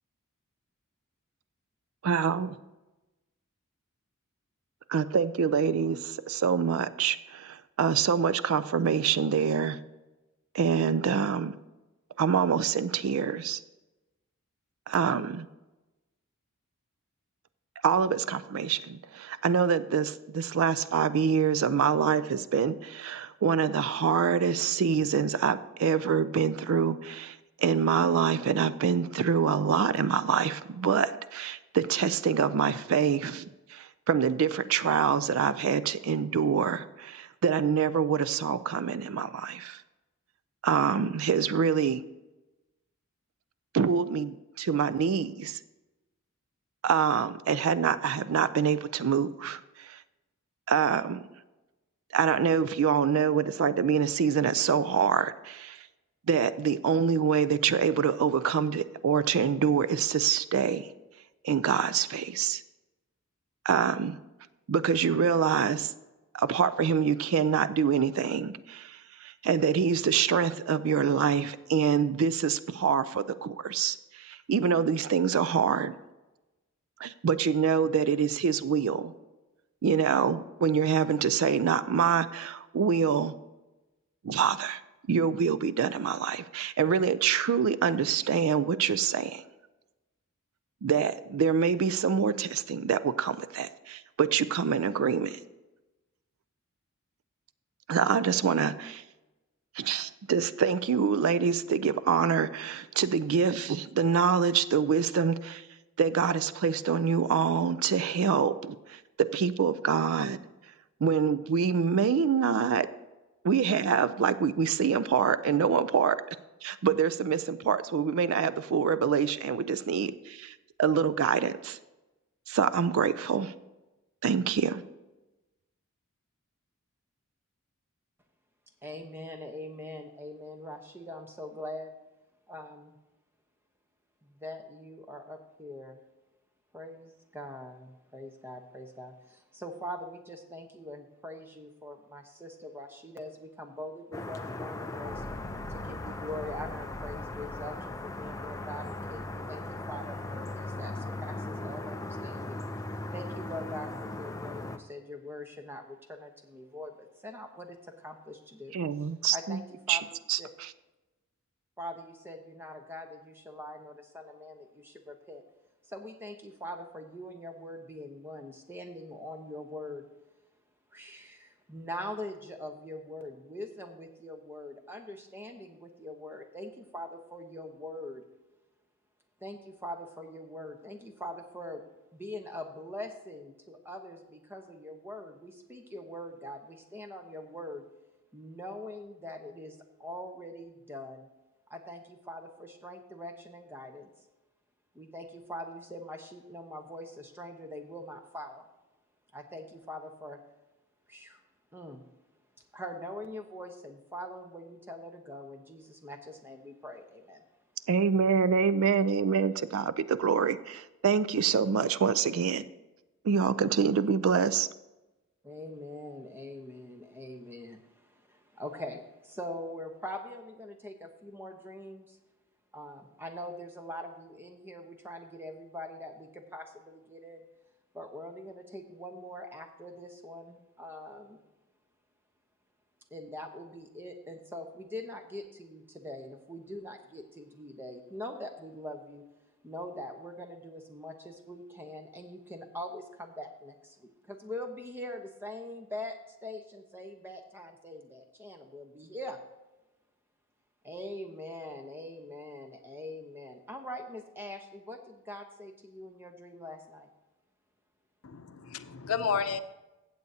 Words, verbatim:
Wow. Uh, thank you, ladies, so much. Uh, so much confirmation there. And um, I'm almost in tears. Um, all of it's confirmation. I know that this this last five years of my life has been one of the hardest seasons I've ever been through in my life, and I've been through a lot in my life, but the testing of my faith from the different trials that I've had to endure that I never would have saw coming in my life um, has really pulled me to my knees. Um, and had not, I have not been able to move. Um, I don't know if you all know what it's like to be in a season that's so hard that the only way that you're able to overcome it or to endure is to stay in God's face. Um, because you realize apart from him, you cannot do anything, and that he's the strength of your life. And this is par for the course, even though these things are hard, but you know that it is his will. You know, when you're having to say, not my will, Father, your will be done in my life, and really truly understand what you're saying, that there may be some more testing that will come with that, but you come in agreement. Now, I just want to just thank you, ladies, to give honor to the gift, the knowledge, the wisdom that God has placed on you all to help the people of God when we may not, we have, like we, we see in part and know in part, but there's some missing parts where we may not have the full revelation and we just need a little guidance. So I'm grateful. Thank you. Amen, amen, amen. Rashida, I'm so glad um, that you are up here. Praise God, praise God, praise God. So, Father, we just thank you and praise you for my sister Rashida as we come boldly before the throne of grace to give you glory, honor, and praise. We exalt you for being Lord God and King. Thank you, Father, for peace that surpasses all understanding. Thank you, Lord God, for your word. You said your word should not return unto me void, but send out what it's accomplished to do. Yes. I thank you, Father. That, Father, you said you're not a God that you shall lie, nor the Son of Man that you should repent. So we thank you, Father, for you and your word being one, standing on your word, knowledge of your word, wisdom with your word, understanding with your word. Thank you, Father, for your word. Thank you, Father, for your word. Thank you, Father, for being a blessing to others because of your word. We speak your word, God. We stand on your word, knowing that it is already done. I thank you, Father, for strength, direction, and guidance. We thank you, Father, you said my sheep know my voice, a stranger they will not follow. I thank you, Father, for whew, mm, her knowing your voice and following where you tell her to go. In Jesus' matchless name we pray, amen. Amen, amen, amen. To God be the glory. Thank you so much once again. You all continue to be blessed. Amen, amen, amen. Okay, so we're probably only going to take a few more dreams. Um, I know there's a lot of you in here. We're trying to get everybody that we could possibly get in, but we're only going to take one more after this one, um, and that will be it. And so if we did not get to you today, and if we do not get to you today, know that we love you. Know that we're going to do as much as we can, and you can always come back next week, because we'll be here the same bat station, same bat time, same bat channel. We'll be here. Amen, amen, amen. All right, Miss Ashley, what did God say to you in your dream last night? Good morning.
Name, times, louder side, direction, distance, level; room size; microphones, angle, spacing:
voice 1, 2.0-2.6 4.9-9.8 10.5-11.6 12.2-13.6 14.9-15.5 17.8-39.8 40.6-42.0 43.7-45.6 46.8-50.0 50.7-51.2 52.1-55.8 56.3-60.9 61.4-62.6 63.7-64.2 64.7-65.9 66.3-75.9 77.0-79.1 79.8-83.3 84.2-84.8 85.1-89.4 90.8-95.4 97.9-99.0 99.8-105.6 106.0-108.8 109.3-110.4 111.0-112.9 113.4-116.2 116.6-121.8 122.5-123.5 124.2-124.8 158.7-159.6 159.9-160.0 160.3-160.7 207.9-212.7 213.2-214.7, right 7 dB, 75° right, 0.4 m, -26 dB
voice 2, 128.8-131.9 132.5-132.9 134.2-136.0 136.7-145.2 145.7-152.6 153.1-160.5 161.8-165.4 165.8-170.0 170.9-178.2 179.4-181.8 182.1-187.8 188.3-191.3 191.7-194.1 194.9-198.6 199.3-200.4 201.1-201.4 201.7-202.0 202.7-207.4 215.4-222.2 222.7-227.4 227.9-231.4 233.1-239.2 239.6-249.4 250.8-257.1, left 1 dB, 10° right, 0.9 m, -43 dB
sound 1, 144.1-154.8, left 2 dB, 15° left, 0.4 m, -38 dB
sound 2, 145.0-150.7, left 1 dB, 50° left, 1.3 m, -46 dB
voice 3, 258.2-259.6, left 6 dB, 85° left, 0.6 m, -31 dB
15.5 x 7.9 x 2.7 m
head